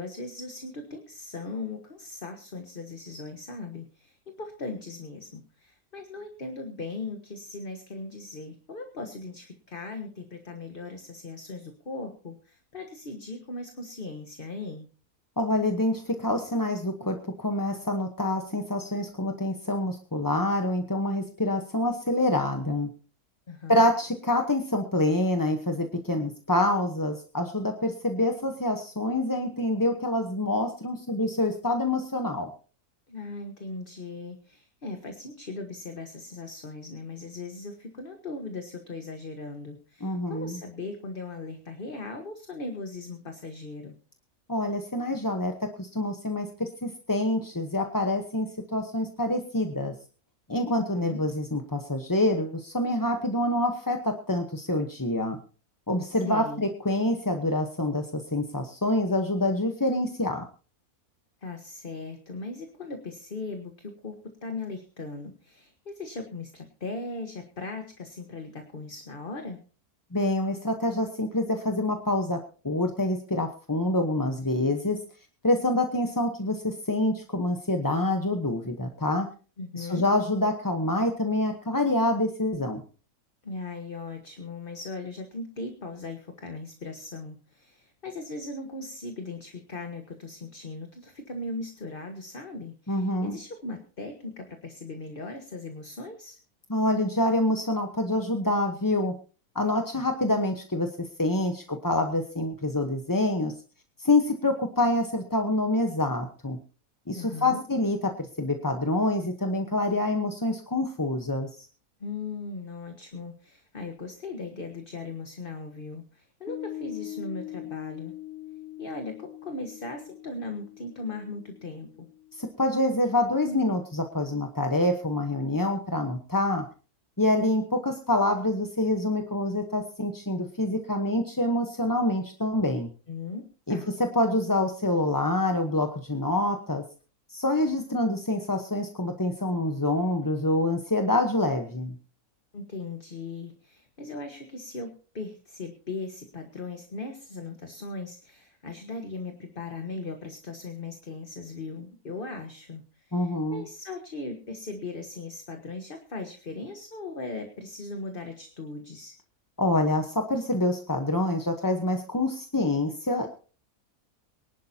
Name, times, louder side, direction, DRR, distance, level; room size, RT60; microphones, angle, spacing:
voice 1, 0.0-14.9 23.5-23.9 33.1-43.9 50.8-51.2 56.1-56.6 61.4-69.6 79.6-80.0 83.4-96.4 107.1-107.6 112.0-118.1 118.8-122.1 133.1-133.9 142.5-159.1, left 3 dB, 35° left, 5 dB, 1.6 m, -38 dB
voice 2, 15.4-22.9 23.7-32.5 40.0-40.6 44.5-49.9 50.5-55.4 55.9-60.4 70.1-72.4 72.6-75.0 75.4-79.3 79.7-82.8 92.9-93.4 96.7-99.1 99.5-103.5 104.0-106.6 107.1-111.5 122.4-126.7 127.2-132.9 133.7-136.8 137.3-141.9 153.1-153.7 159.6-163.4, left 1 dB, 15° left, 4 dB, 0.9 m, -26 dB
Piano, 116.5-123.2, left 15 dB, 65° left, 2.1 m, -42 dB
23.5 x 11.5 x 2.9 m, 0.37 s
omnidirectional pair, 1.6 m